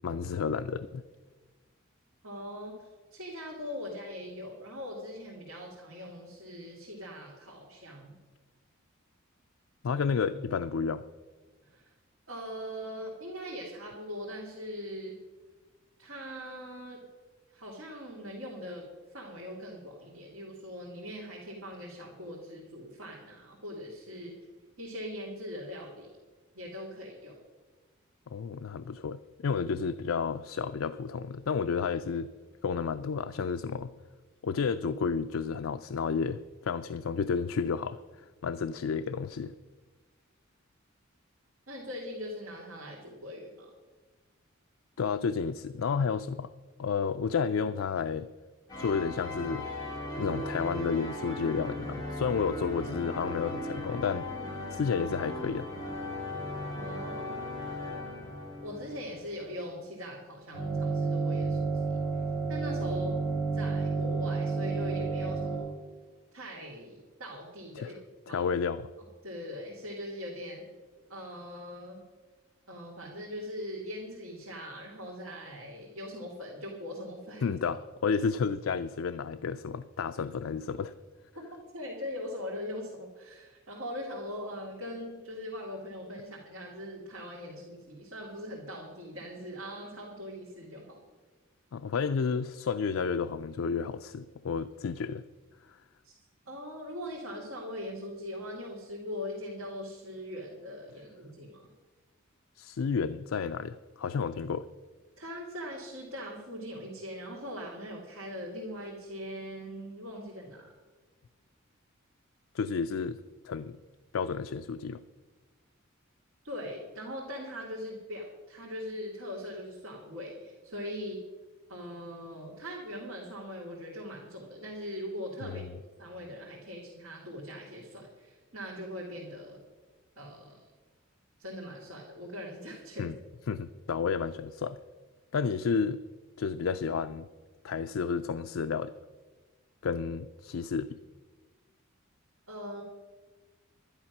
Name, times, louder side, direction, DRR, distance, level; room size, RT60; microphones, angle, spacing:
voice 1, 0.0-1.0 9.8-11.1 28.3-32.3 32.6-33.9 34.4-38.0 38.4-39.5 45.0-46.5 46.8-48.3 48.8-49.7 50.2-54.3 54.7-55.7 67.8-67.9 68.3-68.9 77.4-80.9 91.7-95.2 102.6-104.7 112.5-113.2 113.4-113.8 114.1-115.0 125.4-125.6 133.0-133.2 133.5-134.8 135.3-136.0 136.4-137.3 137.6-138.9 139.8-141.0, left 5 dB, 70° left, 10 dB, 0.4 m, -31 dB
voice 2, 2.2-8.1 11.7-11.9 12.3-15.2 16.0-17.0 17.5-24.4 24.8-26.1 26.5-27.4 41.7-43.7 56.8-57.4 58.6-61.7 62.5-63.2 63.5-65.8 66.3-67.9 68.3-68.4 69.2-70.7 71.1-72.0 72.7-77.8 81.3-91.0 96.0-96.1 96.5-101.7 105.2-110.7 116.4-121.2 121.7-125.6 126.0-129.6 130.2-130.6 131.4-133.1 142.5-142.8, equal, 75° right, -3 dB, 2.4 m, -41 dB
sound 1, 48.7-59.7, left 1 dB, 20° left, 3.2 m, -38 dB
sound 2, 60.5-65.6, right 4 dB, 5° right, 4.8 m, -30 dB
11.5 x 11.5 x 5.9 m, 1.3 s
head